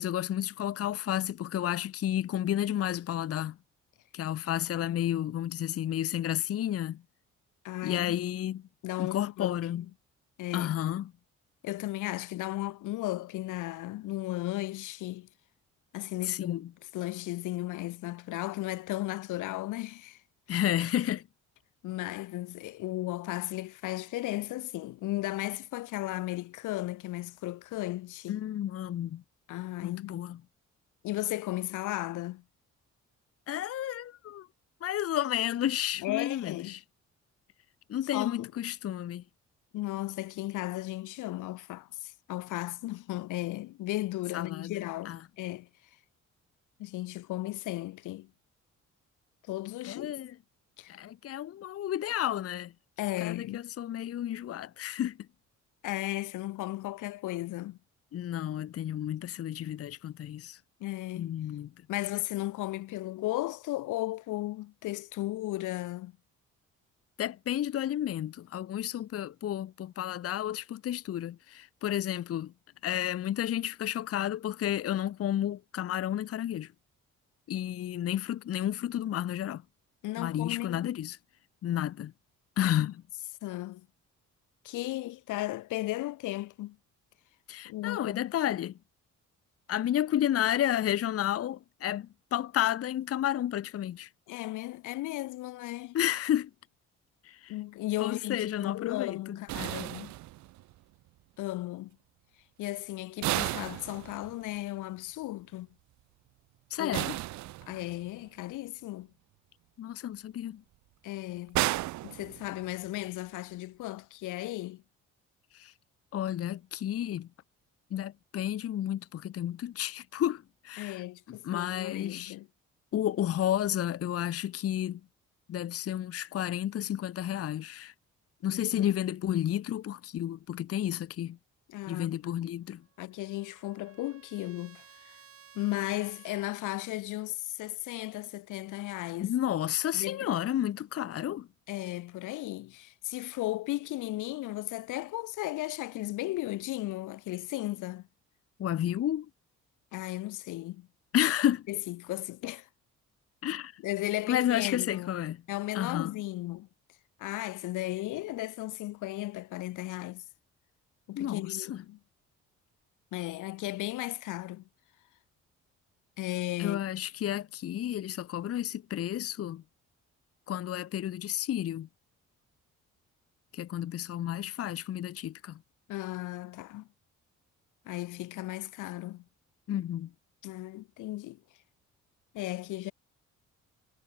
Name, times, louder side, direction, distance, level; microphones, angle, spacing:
voice 1, 0.0-3.6 4.1-7.0 7.8-8.6 9.0-9.8 10.5-11.1 16.2-16.7 20.5-21.2 28.3-29.2 29.8-30.4 33.5-34.5 34.8-36.8 37.9-39.2 44.3-45.2 49.8-50.4 50.9-52.7 53.2-55.2 58.1-60.6 61.1-61.7 67.2-72.5 72.8-76.7 77.5-79.6 80.2-81.2 81.6-82.1 82.6-83.0 87.5-88.8 89.7-94.1 95.9-96.5 97.2-97.5 98.0-99.4 106.7-107.2 109.8-110.6 115.5-115.7 116.1-117.3 117.9-121.0 121.3-122.4 122.9-125.0 125.5-127.9 128.4-131.4 131.9-132.8 139.2-141.5 148.6-149.3 151.1-151.7 153.4-153.7 154.3-155.4 155.7-156.1 161.2-161.8 166.6-169.6 170.5-171.9 173.5-175.6 179.7-180.1, left 11 dB, 50° left, 0.7 m, -31 dB
voice 2, 7.6-8.2 8.8-9.9 10.4-10.7 11.6-15.3 15.9-16.6 16.9-20.2 21.8-28.4 29.5-30.2 31.0-32.4 36.0-36.7 38.1-38.5 39.7-45.7 46.8-48.3 49.5-50.1 50.8-51.0 53.0-53.7 55.8-57.8 60.8-61.3 61.9-66.1 80.0-80.9 82.6-82.9 83.4-83.9 84.6-86.8 87.6-88.3 94.3-96.0 97.5-100.1 101.4-101.9 102.6-105.7 106.8-107.0 107.6-109.1 111.0-111.6 112.0-114.8 120.8-122.5 128.5-129.0 131.7-132.3 133.0-135.2 135.5-139.3 139.9-140.3 141.7-148.1 149.9-150.9 151.7-152.7 153.8-155.1 155.5-156.7 157.2-160.2 161.1-162.0 163.1-164.6 166.2-166.8 175.9-176.9 177.9-179.2 180.4-181.4 182.3-182.9, left 17 dB, 85° left, 1.1 m, -35 dB
sound 1, 99.5-100.8 103.2-104.6 106.9-108.1 111.5-112.9, right 17 dB, 70° right, 0.5 m, -33 dB
Trumpet, 132.7-136.6, right 7 dB, 50° right, 3.4 m, -57 dB
cardioid pair, 90°, 30 cm